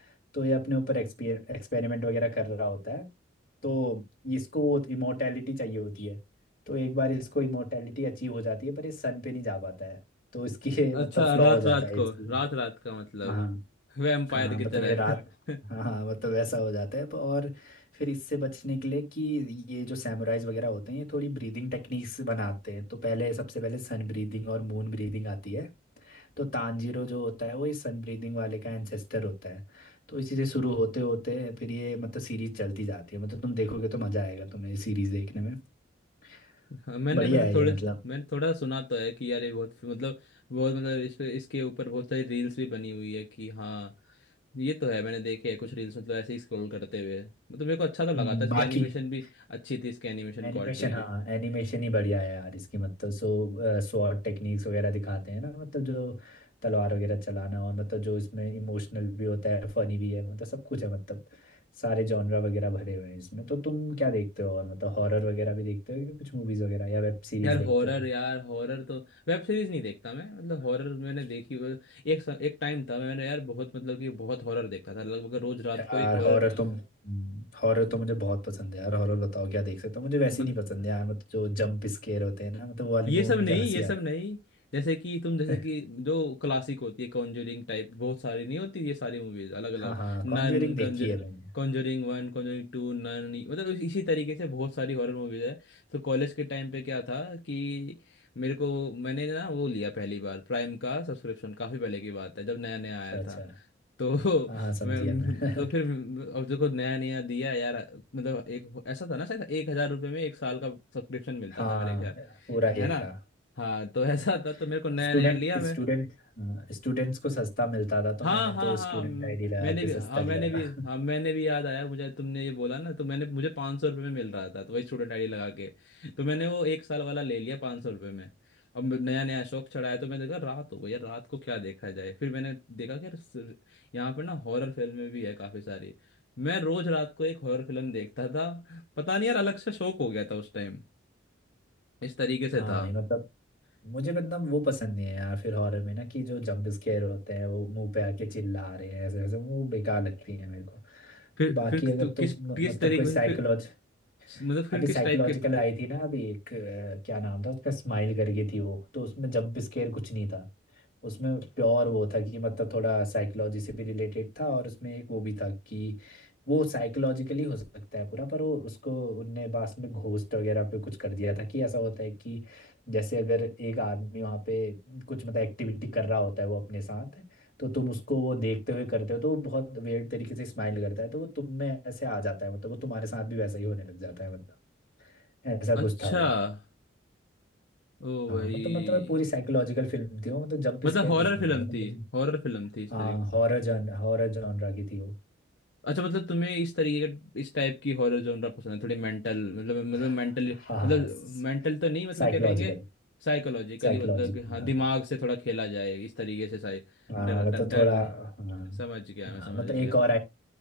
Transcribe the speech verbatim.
तो ये अपने ऊपर एक्सपेर एक्सपेरिमेंट वगैरह कर रहा होता है। तो इसको इमोर्टैलिटी चाहिए होती है। तो एक बार इसको इमोर्टैलिटी अचीव हो जाती है, पर ये सन पे नहीं जा पाता है। तो इसकी अच्छा, मतलब फ्लॉ हो रात जाता रात है को, इसकी। रात रात का मतलब हाँ वैम्पायर हाँ, की मतलब ये रात, तरह। हाँ हाँ, मतलब ऐसा हो जाता है। प- और फिर इससे बचने के लिए कि ये जो सैमुराइज वगैरह होते हैं ये थोड़ी ब्रीदिंग टेक्निक्स बनाते हैं। तो पहले सबसे पहले सन ब्रीदिंग और मून ब्रीदिंग आती है। तो तांजीरो जो होता है वो इस सन ब्रीदिंग वाले का एंसेस्टर होता है। तो इसी से शुरू होते होते फिर ये मतलब सीरीज चलती जाती है। मतलब तुम देखोगे तो मजा आएगा तुम्हें सीरीज देखने में। हाँ, मैंने बढ़िया मैंने है ये थोड़े मतलब। मैंने थोड़ा सुना तो है कि यार ये बहुत मतलब बहुत मतलब इस पे इसके ऊपर बहुत सारी रील्स भी बनी हुई है कि हाँ ये तो है, मैंने देखे है कुछ रील्स मतलब ऐसे ही स्क्रॉल करते हुए। मतलब मेरे को अच्छा तो लगा था, हम्म, इसकी बाकी एनिमेशन भी अच्छी थी, इसकी एनिमेशन क्वालिटी एनिमेशन, भी। हाँ एनिमेशन ही बढ़िया है यार इसकी। मतलब सो स्वॉर्ड टेक्निक्स वगैरह दिखाते हैं ना, मतलब जो तलवार वगैरह चलाना, और मतलब जो इसमें इमोशनल भी होता है, फनी भी है, मतलब सब कुछ है। मतलब सारे जॉनरा वगैरह भरे हुए हैं इसमें। तो तुम क्या देखते हो? और मतलब हॉरर वगैरह भी देखते हो, या कुछ मूवीज वगैरह या वेब सीरीज यार देखते हॉरर, हो? यार हॉरर तो वेब सीरीज नहीं देखता मैं, मतलब हॉरर मैंने देखी हुई- एक स- एक टाइम था मैंने यार बहुत मतलब कि बहुत हॉरर देखता था, लगभग रोज रात को एक यार हॉरर। हॉरर तुम, हॉरर तो मुझे बहुत पसंद है यार। हॉरर बताओ क्या देख सकता हूँ? मुझे वैसे ही नहीं पसंद है यार, मतलब जो जंप स्केयर होते हैं ना, मतलब वो वाली ये मूवी सब मुझे नहीं, हंसी ये सब आती नहीं। जैसे कि तुम जैसे है। कि जो क्लासिक होती है कॉन्जरिंग टाइप, बहुत सारी नहीं होती ये सारी मूवीज अलग हाँ अलग। हाँ, नन, कॉन्जरिंग देखी है मैंने। Conjuring one, Conjuring two, none, मतलब इसी तरीके से बहुत सारी हॉरर मूवीज है। तो कॉलेज के टाइम पे क्या था कि मेरे को मैंने ना वो लिया पहली बार प्राइम का सब्सक्रिप्शन, काफी पहले की बात है जब नया नया आया अच्छा था। अच्छा। तो हाँ हाँ, समझ गया मैं तो मैं। फिर अब देखो नया नया दिया यार, मतलब एक ऐसा था ना शायद एक हजार रुपये में एक साल का सब्सक्रिप्शन मिलता था मेरे ख्याल, हाँ, पूरा है एक ना। का। हाँ तो ऐसा था, तो मेरे को नया नया स्टूडेंट लिया मैं। स्टूडेंट स्टूडेंट्स को सस्ता मिलता था, तो हाँ मैंने हाँ तो हाँ, स्टूडेंट आईडी लगा मैंने के भी सस्ता हाँ लिया मैंने भी था। हाँ मैंने भी याद आया मुझे, तुमने ये बोला ना, तो मैंने मुझे पाँच सौ रुपये में मिल रहा था, तो वही स्टूडेंट आईडी लगा के तो मैंने वो एक साल वाला ले लिया पाँच सौ रुपये में। अब नया नया शौक चढ़ाया तो मैंने देखा रात हो गई यार, रात को क्या देखा जाए, फिर मैंने देखा कि यार स- यहाँ पे ना हॉरर फिल्में भी है काफी सारी। मैं रोज रात को एक हॉरर फिल्म देखता था, पता नहीं यार अलग से शौक हो गया था उस टाइम, इस तरीके से था। हाँ ये मतलब मुझे मतलब वो पसंद नहीं है यार फिर हॉरर में ना, कि जो जंप स्केयर होते हैं वो मुंह पे आके चिल्ला रहे हैं ऐसे ऐसे, वो बेकार लगती है मेरे को। फिर फिर बाकी तो अगर तुम किस किस मतलब कोई तरीके फिर साइकोलॉजी, मतलब फिर अभी किस टाइप के। साइकोलॉजिकल आई थी ना अभी एक, अ, क्या नाम था उसका, स्माइल करके थी वो। तो उसमें जंप स्केयर कुछ नहीं था। उसमें प्योर वो था कि मतलब थोड़ा साइकोलॉजी से भी रिलेटेड था, और उसमें एक वो भी था कि वो साइकोलॉजिकली हो सकता है पूरा, पर वो उसको उनने बाद में घोस्ट वगैरह पे कुछ कर दिया था कि ऐसा होता है कि जैसे अगर एक आदमी वहाँ पे कुछ मतलब एक्टिविटी कर रहा होता है वो अपने साथ, तो तुम उसको वो देखते हुए करते हो तो वो बहुत वेird तरीके से स्माइल करता है, तो वो तुम में ऐसे आ जाता है, मतलब वो तुम्हारे साथ भी वैसा ही होने लग जाता है, मतलब ऐसा कुछ था अच्छा। वो। ओ हाँ भाई, मतलब मतलब पूरी साइकोलॉजिकल फिल्म थी वो, मतलब जंप मतलब स्केयर कुछ हॉरर नहीं था, फिल्म मतलब थी, कुछ। हॉरर फिल्म थी इस तरीके। हाँ, हॉरर जॉन हॉरर जॉनरा की थी वो। अच्छा मतलब तुम्हें इस तरीके का इस टाइप की हॉरर जॉनरा पसंद है, थोड़ी मेंटल मतलब मतलब मेंटली हाँ हाँ, मतलब मेंटल तो नहीं, मतलब क्या कहेंगे, साइकोलॉजिकल साइकोलॉजिकली, मतलब कि हाँ साइकोलॉजिकल। दिमाग से थोड़ा खेला जाए इस तरीके से, साइ हाँ डर हाँ, डर मतलब थोड़ा, डर हाँ समझ गया, मैं हाँ, समझ मतलब एक गया। और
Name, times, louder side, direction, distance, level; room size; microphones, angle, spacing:
voice 1, 0.3-3.1 3.6-6.2 6.7-10.0 10.3-11.1 11.3-12.3 13.2-13.6 14.3-15.2 15.7-25.7 26.0-35.6 36.2-36.4 37.1-37.9 48.1-48.9 50.4-61.2 61.5-67.9 75.7-76.8 77.0-83.9 85.5-85.6 89.8-91.4 103.1-103.5 104.5-105.6 111.5-113.1 115.1-116.0 116.4-120.7 142.5-143.2 143.8-153.6 154.2-154.5 154.7-160.5 161.0-167.6 167.9-177.1 177.6-184.4 185.4-186.2 188.3-192.0 192.9-195.1 200.0-200.1 200.7-201.1 202.2-202.8 203.8-204.7 207.1-208.8 209.2-210.2, left 1 dB, 45° left, 3.3 m, -30 dB
voice 2, 10.9-13.4 13.9-14.9 15.5-15.6 36.9-37.8 38.0-43.9 44.5-51.0 67.4-76.4 80.3-80.5 83.1-84.4 84.7-91.1 91.5-103.4 104.0-112.1 112.4-113.0 113.6-115.8 118.2-128.3 128.7-135.9 136.4-140.8 142.0-142.9 151.4-153.4 154.3-155.4 185.8-186.6 188.0-189.0 190.8-193.2 195.8-202.7 203.2-206.8 207.2-208.0 208.8-209.9, left 3 dB, 70° left, 0.9 m, -31 dB
13.0 x 5.1 x 2.6 m
head